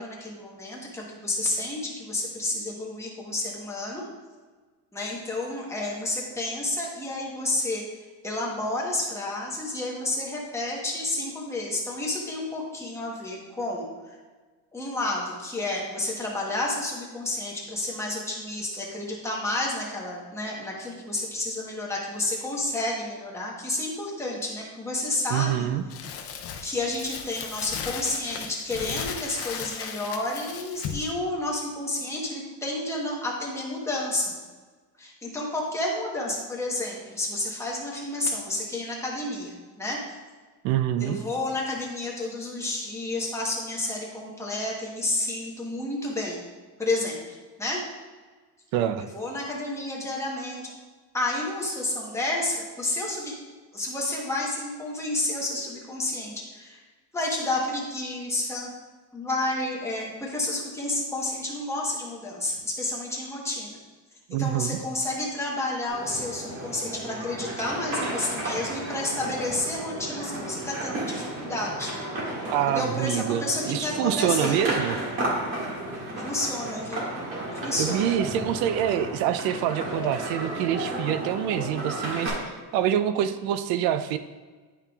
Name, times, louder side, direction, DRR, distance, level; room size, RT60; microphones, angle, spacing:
voice 1, 0.0-4.0 4.9-7.8 8.2-13.9 14.7-25.7 26.6-34.3 35.0-40.0 41.0-46.4 46.8-47.2 47.6-47.8 49.1-50.7 51.1-53.4 53.7-56.8 57.1-58.7 59.1-63.8 64.3-71.9 72.7-74.6 76.2-77.1 77.6-78.1, left 2 dB, 5° left, -3 dB, 1.0 m, -30 dB
voice 2, 25.3-25.8 40.6-41.2 48.7-49.1 64.3-64.8 72.5-74.9 77.8-84.2, right 10 dB, 75° right, 11 dB, 0.5 m, -26 dB
Crumpling crinkling, 25.9-31.1, left 7 dB, 40° left, 0.6 m, -36 dB
sound 1, 65.9-82.3, right 1 dB, 35° right, 1.9 m, -33 dB
10.0 x 5.7 x 2.3 m, 1.4 s
cardioid pair, 170°, 37 cm